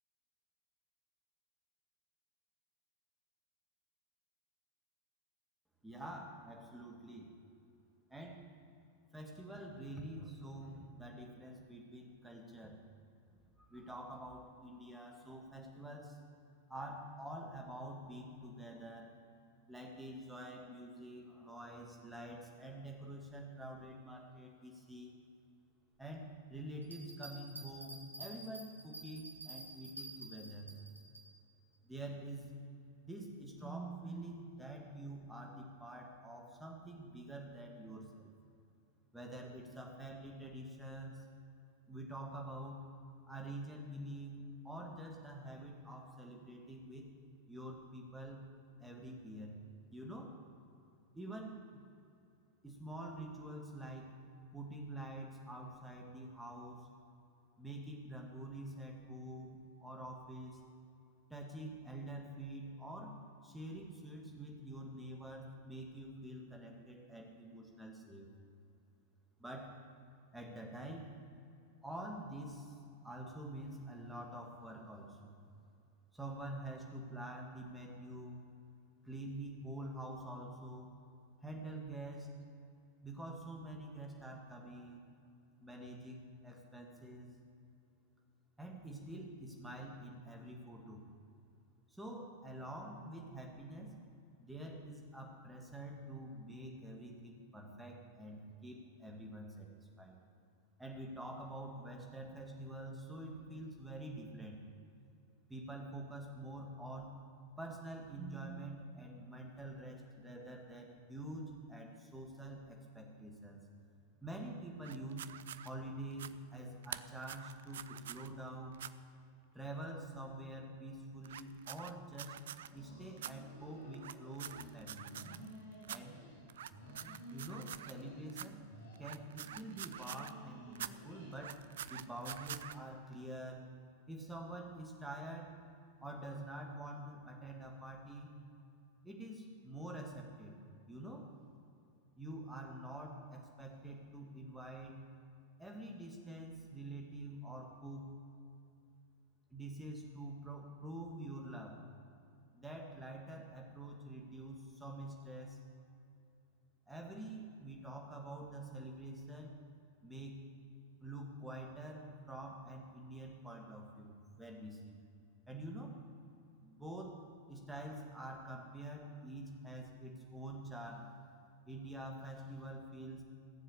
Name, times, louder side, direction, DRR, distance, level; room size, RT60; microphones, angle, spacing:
voice 1, 5.8-7.3 8.1-8.4 9.1-12.8 13.6-16.2 16.7-19.2 19.7-25.1 26.0-30.8 31.8-32.5 33.0-38.3 39.1-41.2 41.9-42.9 43.2-47.1 47.5-48.5 48.8-49.6 49.9-50.3 51.1-51.8 52.6-54.1 54.5-56.9 57.6-60.6 61.3-63.1 63.4-68.3 69.4-69.8 70.3-71.1 71.8-72.7 73.0-75.4 76.1-78.4 79.0-80.9 81.4-82.3 83.0-85.0 85.6-87.3 88.6-91.0 91.9-93.9 94.4-100.2 100.8-104.6 105.5-107.2 107.6-113.6 114.2-115.4 115.6-118.8 119.5-122.3 122.7-125.2 125.9-126.2 127.3-128.6 129.0-133.6 134.1-135.5 136.0-138.3 139.0-140.6 140.9-141.3 142.2-145.0 145.6-148.2 149.5-151.8 152.5-155.6 156.9-159.5 160.0-160.5 161.0-165.0 165.5-166.0 166.6-167.2 167.5-171.1 171.7-173.2, right 1 dB, 5° right, -1 dB, 2.2 m, -47 dB
sound 1, 26.8-31.2, right 2 dB, 85° right, 1.7 m, -49 dB
sound 2, 114.8-115.7 116.1-116.3 116.8-118.3 118.7-118.9 121.2-122.7 123.2-123.3 123.9-125.5 125.8-126.0 126.5-128.0 128.3-128.5 128.9-130.4 130.7-130.9 131.3-132.8, right 10 dB, 60° right, 0.3 m, -46 dB
sound 3, 122.6-124.7 125.0-126.4 126.7-128.4 128.7-131.9, right 1 dB, 75° left, 3.6 m, -54 dB
16.0 x 7.3 x 6.7 m, 2.5 s
figure-of-eight pair, 90°, 0 cm